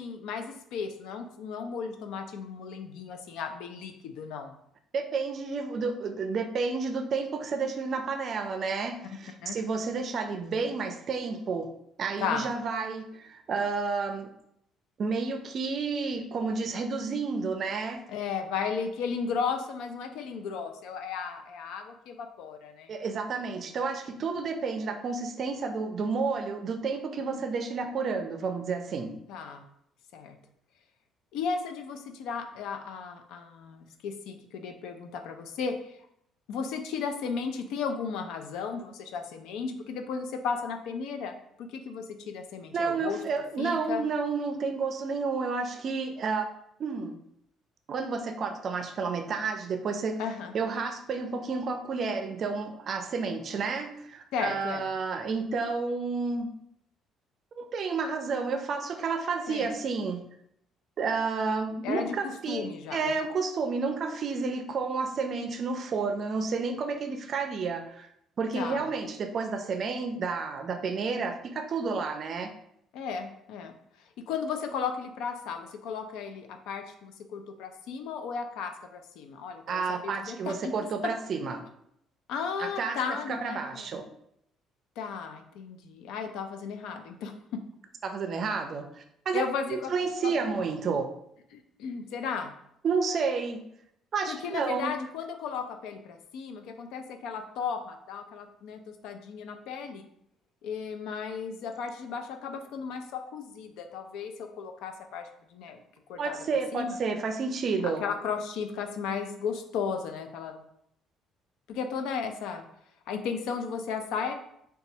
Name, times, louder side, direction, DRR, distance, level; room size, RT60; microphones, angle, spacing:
voice 1, 0.0-4.5 9.4-9.6 12.2-12.4 18.1-22.9 29.3-29.6 30.1-30.4 31.3-36.0 36.5-43.2 43.6-44.0 50.2-50.5 54.3-54.9 59.5-59.7 61.8-63.2 68.5-68.9 72.9-73.7 74.3-80.7 81.0-81.1 82.3-83.9 85.0-87.3 89.3-89.9 90.2-90.5 91.5-92.5 94.3-100.0 100.6-105.8 106.1-106.4 106.7-107.0 107.8-110.6 111.7-112.6 113.1-114.3, left 6 dB, 80° left, 6 dB, 0.4 m, -35 dB
voice 2, 4.9-11.7 12.0-14.3 15.0-18.0 22.9-29.2 42.7-46.5 46.8-47.2 47.9-50.2 50.5-56.5 57.6-60.2 61.0-68.1 68.4-72.5 79.7-81.6 82.6-84.1 88.0-89.4 89.7-91.1 92.8-93.6 94.1-94.9 106.2-108.0, right 4 dB, 50° right, 7 dB, 0.4 m, -31 dB
4.0 x 2.3 x 2.7 m, 0.74 s
cardioid pair, 105°, 0 cm